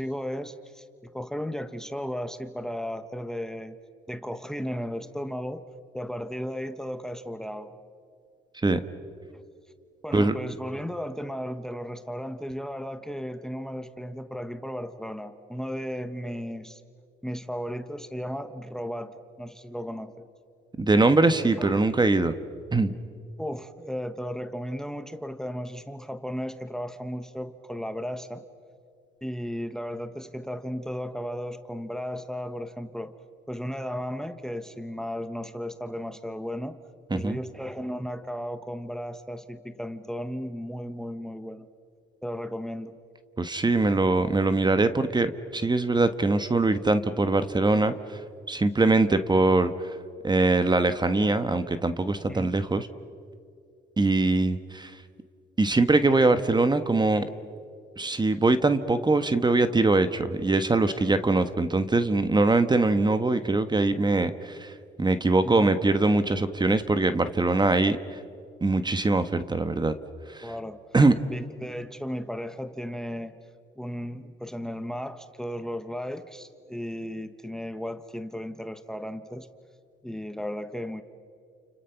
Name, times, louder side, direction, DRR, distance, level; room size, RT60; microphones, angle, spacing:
voice 1, 0.0-3.8 4.1-5.6 5.9-7.8 9.3-9.4 10.0-16.8 17.2-20.2 21.6-21.7 23.4-28.4 29.2-33.1 33.5-36.8 37.1-41.7 42.2-43.0 52.3-52.5 65.4-65.7 70.4-70.8 71.2-73.4 73.8-79.5 80.0-81.0, equal, 5° left, 10 dB, 1.3 m, -35 dB
voice 2, 20.8-22.3 22.7-23.0 37.1-37.4 43.4-48.2 48.5-49.9 50.2-52.9 54.0-54.9 55.6-57.2 58.0-64.7 65.0-68.0 68.6-69.9 70.3-70.5 70.9-71.1, right 2 dB, 20° right, 10 dB, 1.4 m, -22 dB
30.0 x 29.5 x 5.9 m, 2.3 s
cardioid pair, 90°, 20 cm